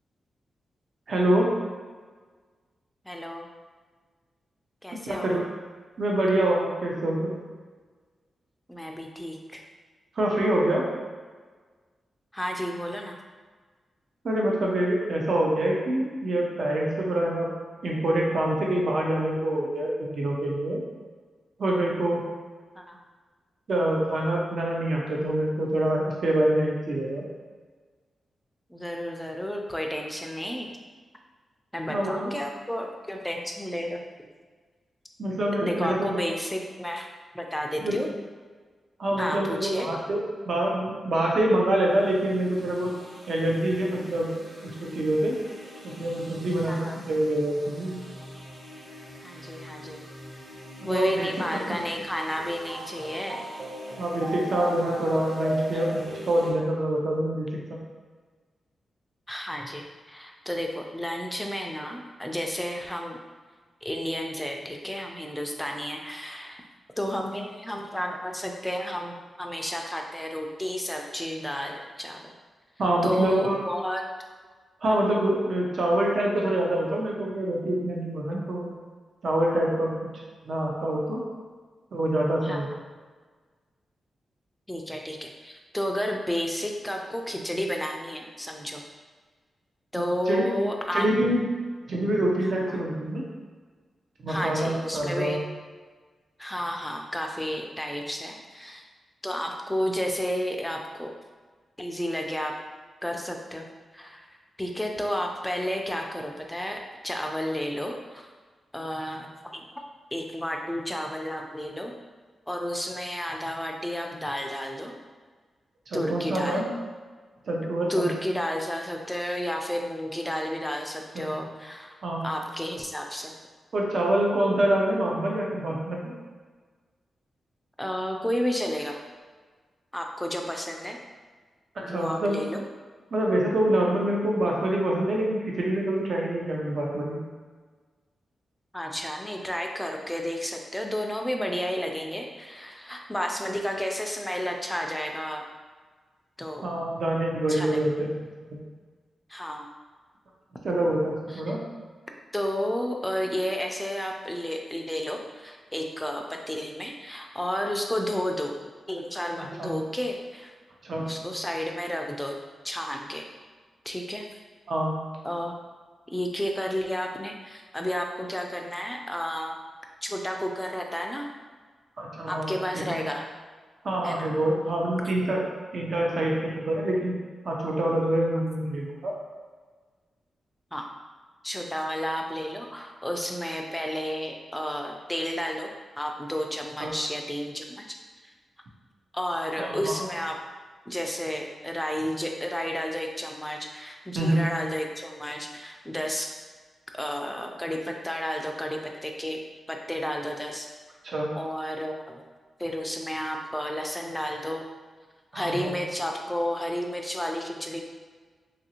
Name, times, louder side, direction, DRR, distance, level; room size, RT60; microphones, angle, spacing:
voice 1, 1.1-1.5 5.1-5.4 6.0-7.3 10.2-10.8 14.2-17.5 17.8-20.8 21.6-22.3 23.7-27.3 31.9-32.4 35.2-36.1 37.8-38.0 39.0-42.9 43.3-44.3 44.6-45.4 45.8-48.0 50.8-51.3 54.0-57.8 72.8-73.6 74.8-78.7 79.2-80.1 80.5-81.2 81.9-82.7 90.0-90.5 90.9-91.5 91.9-93.2 94.2-95.4 115.9-116.7 117.5-118.1 121.1-121.2 122.0-122.3 123.7-126.0 131.8-132.4 133.1-137.2 146.6-148.2 148.5-148.6 150.6-151.6 159.6-159.7 160.8-161.1 164.7-165.0 172.0-173.0 173.8-175.4 175.7-177.2 177.4-179.1 186.8-186.9 189.6-190.0 194.1-194.4 201.0-201.3 205.3-205.7, right 1 dB, 60° right, -2 dB, 0.5 m, -26 dB
voice 2, 3.1-3.5 4.8-5.4 8.7-9.6 12.3-13.2 22.8-23.0 28.7-30.7 31.7-34.3 35.6-37.1 37.3-38.1 39.2-39.9 46.7-47.0 49.2-50.0 50.8-53.4 55.7-55.8 59.3-63.2 63.8-66.6 67.0-72.3 73.0-74.0 74.9-75.0 82.4-82.6 84.7-88.8 89.9-91.1 92.7-92.8 94.3-95.4 96.4-98.8 99.2-101.1 101.8-102.5 103.0-103.7 103.9-104.3 104.6-106.8 107.0-108.3 108.7-109.6 110.1-111.9 112.5-114.9 115.9-116.6 117.9-122.0 122.2-123.3 127.8-129.0 129.9-131.0 131.8-132.6 138.7-145.4 146.4-146.7 147.5-147.9 149.3-149.7 151.3-151.5 152.3-158.5 158.9-160.5 161.0-162.3 162.6-163.3 163.8-164.2 165.2-165.5 166.1-169.6 170.0-171.3 172.3-173.3 174.0-174.3 180.7-180.8 181.4-185.7 186.0-187.8 189.1-190.4 190.9-196.3 196.9-199.4 199.7-200.7 201.4-202.2 202.6-204.7 205.3-207.8, equal, 5° left, 1 dB, 0.3 m, -31 dB
sound 1, 42.1-56.5, equal, 35° right, 1.1 m, -39 dB
3.0 x 2.5 x 2.8 m, 1.4 s
wide cardioid pair, 105°, 0 cm